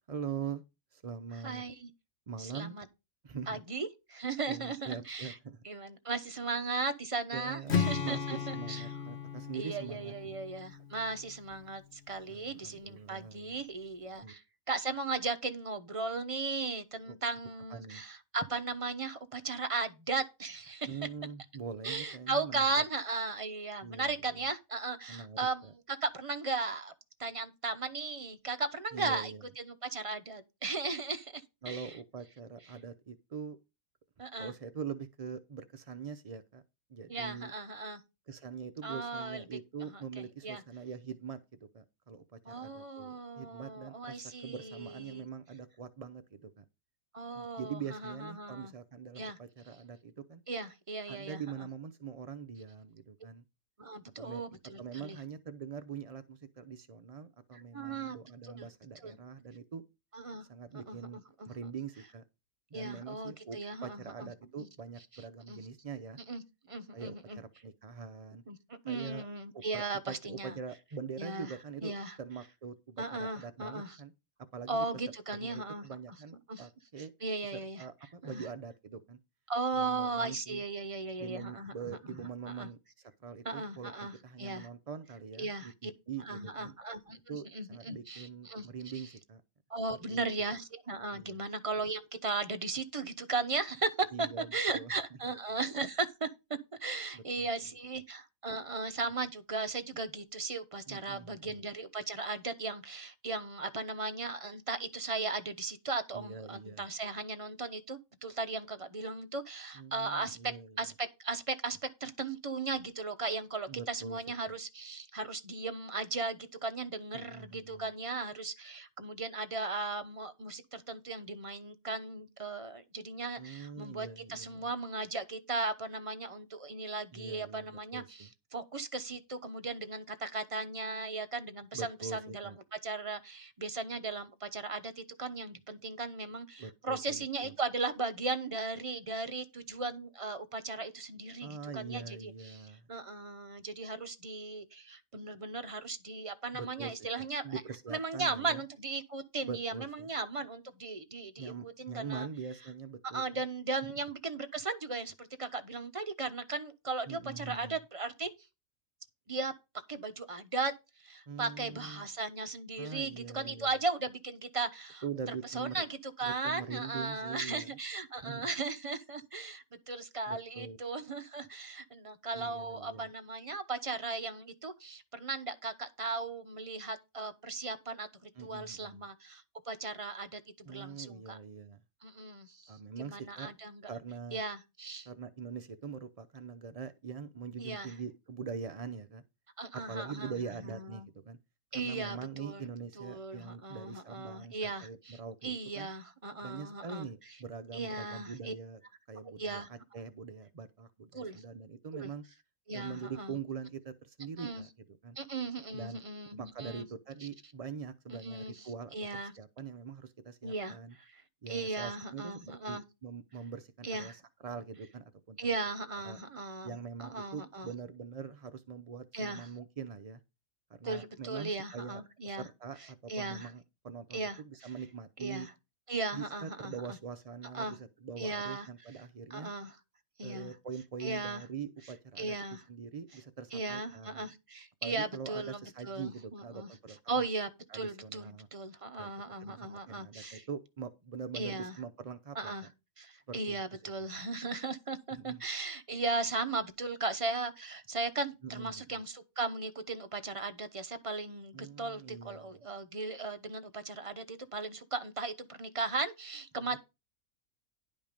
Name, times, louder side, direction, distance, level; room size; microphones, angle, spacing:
voice 1, 0.1-0.6 0.9-1.6 2.3-2.8 3.2-3.6 4.5-5.6 7.3-10.3 12.3-13.6 14.2-14.3 17.1-17.2 17.7-18.0 20.9-22.8 23.8-24.1 25.1-25.7 28.9-29.4 31.6-33.6 34.4-36.6 36.9-37.5 38.3-41.4 41.7-46.6 47.3-50.4 51.1-53.4 54.2-54.4 54.8-59.8 60.5-61.2 61.4-62.2 62.7-66.2 66.9-68.4 68.9-69.3 69.5-71.9 72.2-74.1 74.5-75.0 75.3-77.1 77.5-79.2 79.8-80.6 81.2-82.8 83.2-86.7 87.3-89.4 90.1-90.2 91.1-91.4 94.1-94.9 97.1-97.5 100.9-101.6 106.1-106.8 109.7-110.8 113.7-114.2 114.5-114.6 117.1-117.9 123.4-124.6 127.1-128.3 131.7-132.6 136.6-137.5 141.4-142.9 146.5-148.6 149.5-150.1 151.4-153.2 157.1-157.8 161.3-162.1 162.8-163.7 165.0-165.8 166.2-167.8 168.2-168.5 170.3-170.8 172.3-173.1 178.4-179.0 180.6-181.8 182.7-183.5 183.8-184.4 185.1-189.2 189.7-191.4 191.7-195.9 196.4-198.8 199.1-202.2 202.7-205.2 205.7-206.0 206.4-211.0 211.4-215.4 216.0-216.2 216.6-220.2 220.7-222.8 223.0-225.5 226.1-229.5 230.2-232.4 232.7-234.3 234.8-237.3 237.7-238.5 239.0-239.1 239.4-242.5 243.3-243.9 245.1-245.4 248.4-249.0 251.5-252.6 256.6-256.8, right 6 dB, 55° right, 0.4 m, -43 dB
voice 2, 1.4-1.9 2.4-2.8 3.5-5.4 5.6-8.9 9.5-14.4 14.7-21.0 21.8-26.9 27.2-32.0 34.2-34.5 37.1-38.0 38.8-40.6 42.4-45.3 47.1-48.7 49.2-49.4 50.5-51.7 53.8-55.2 57.5-58.2 58.4-58.7 59.0-59.2 60.1-60.5 60.9-61.5 62.7-64.3 64.6-64.7 65.1-65.6 66.3-66.4 66.7-67.4 68.5-68.6 68.8-70.6 71.2-71.5 71.8-72.2 73.0-74.0 74.7-75.8 76.5-76.7 77.0-77.8 78.2-78.5 79.5-81.7 82.4-82.7 83.4-84.7 85.4-85.9 86.2-88.7 88.9-89.1 89.7-96.3 96.8-110.5 110.8-132.5 132.8-147.6 147.9-152.3 153.1-158.3 159.3-159.5 159.9-160.7 161.0-165.0 165.4-181.4 182.0-182.8 183.0-183.8 184.3-185.1 187.6-187.9 189.6-191.1 191.7-192.7 193.0-197.1 197.7-198.5 199.4-199.7 201.1-201.4 201.9-202.1 202.7-203.4 204.4-204.6 205.2-206.9 207.2-207.3 208.2-208.6 208.9-209.3 210.4-212.8 213.8-214.2 215.4-216.7 217.0-217.7 219.1-219.5 220.8-222.5 222.8-223.5 224.1-224.7 225.2-225.5 225.9-226.7 227.5-227.8 228.2-228.7 229.3-229.7 230.2-230.5 231.0-231.4 232.2-232.6 233.5-236.7 237.1-240.4 241.3-241.7 242.3-242.7 243.0-256.8, right 3 dB, 25° right, 0.9 m, -37 dB
Strum, 7.7-11.8, left 7 dB, 45° left, 1.5 m, -36 dB
11.0 x 5.4 x 5.1 m
omnidirectional pair, 1.5 m